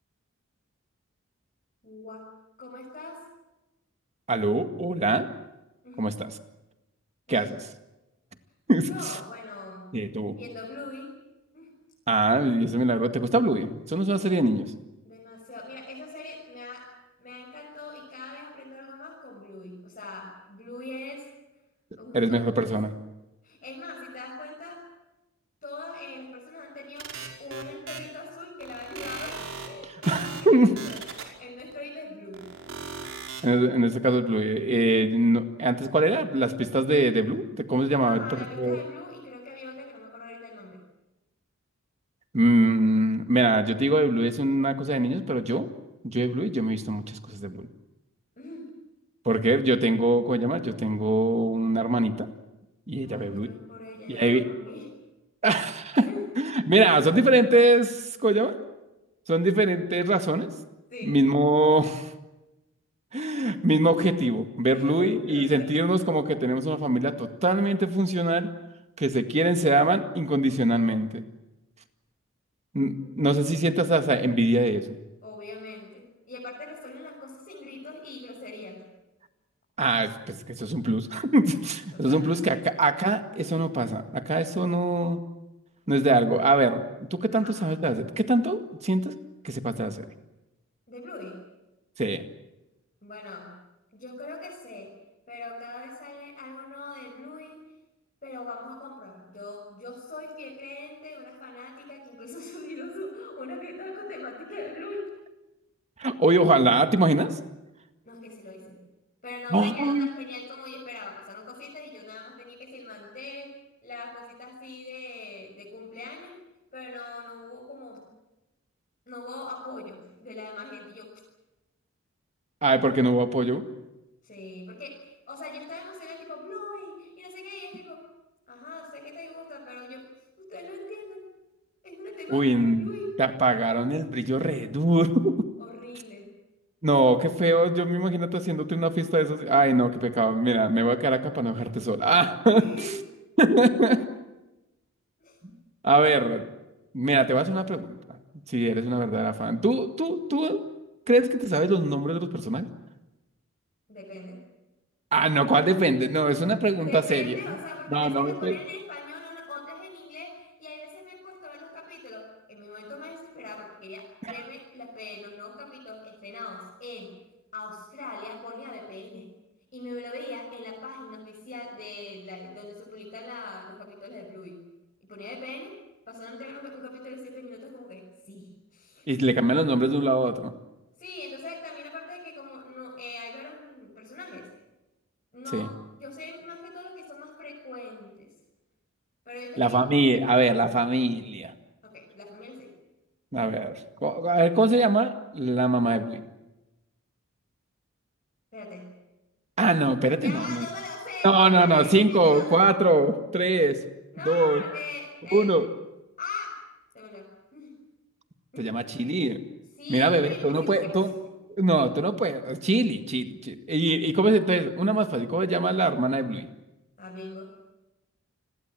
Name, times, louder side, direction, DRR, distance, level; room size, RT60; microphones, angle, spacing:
voice 1, 1.8-3.2 5.8-6.0 7.3-7.5 8.8-9.9 10.4-11.1 11.5-11.8 15.0-21.3 22.0-22.4 22.7-22.8 23.4-24.8 25.6-31.0 31.4-32.5 38.0-40.8 48.4-48.7 53.0-55.0 56.0-56.3 60.9-61.2 64.7-65.7 73.0-73.4 75.2-78.9 81.9-82.6 87.3-87.6 90.9-91.4 93.0-93.6 93.9-95.0 95.3-97.6 98.2-105.1 108.0-108.8 109.2-113.5 113.8-116.4 116.7-118.1 119.1-121.1 124.2-128.0 128.5-130.1 130.4-131.2 131.8-133.2 135.6-136.3 142.5-143.1 145.2-145.4 145.9-146.2 153.9-154.4 155.9-167.1 167.5-169.4 169.7-174.6 175.1-175.7 176.1-179.1 181.0-184.5 185.3-188.3 189.2-190.3 191.8-192.7 198.5-198.9 200.2-202.7 204.1-205.5 206.2-207.7 208.5-208.8 209.8-211.0 211.6-211.9 217.0-217.5, left 3 dB, 40° left, -2 dB, 6.7 m, -41 dB
voice 2, 4.3-5.3 6.0-6.3 7.3-7.6 8.7-8.9 9.9-10.4 12.1-14.7 22.1-22.9 30.1-30.7 33.4-38.2 38.6-38.8 42.3-45.7 46.0-47.7 49.3-52.3 52.9-53.5 54.1-54.4 55.4-56.1 56.4-58.6 59.3-60.5 61.0-62.1 63.1-68.5 69.0-71.2 72.7-75.0 79.8-80.1 80.5-85.2 85.9-89.1 89.4-90.0 92.0-92.2 106.0-107.3 109.5-110.1 122.6-123.6 132.3-132.9 133.2-135.4 136.8-142.7 143.4-144.0 145.8-146.4 146.9-147.9 148.5-150.6 151.1-152.7 155.1-157.4 157.9-158.6 179.1-180.5 185.5-185.7 189.6-191.5 193.3-193.7 194.0-196.2 199.6-200.7 201.2-203.8 204.3-204.6 205.3-205.6 208.6-209.4 209.9-211.1 211.6-216.5, right 2 dB, 35° right, 9 dB, 2.0 m, -23 dB
sound 1, 27.0-28.0 28.6-29.7 30.0-30.4 30.8-31.7 32.3-33.4, right 5 dB, 70° right, 5.4 m, -37 dB
30.0 x 22.0 x 7.7 m, 0.97 s
head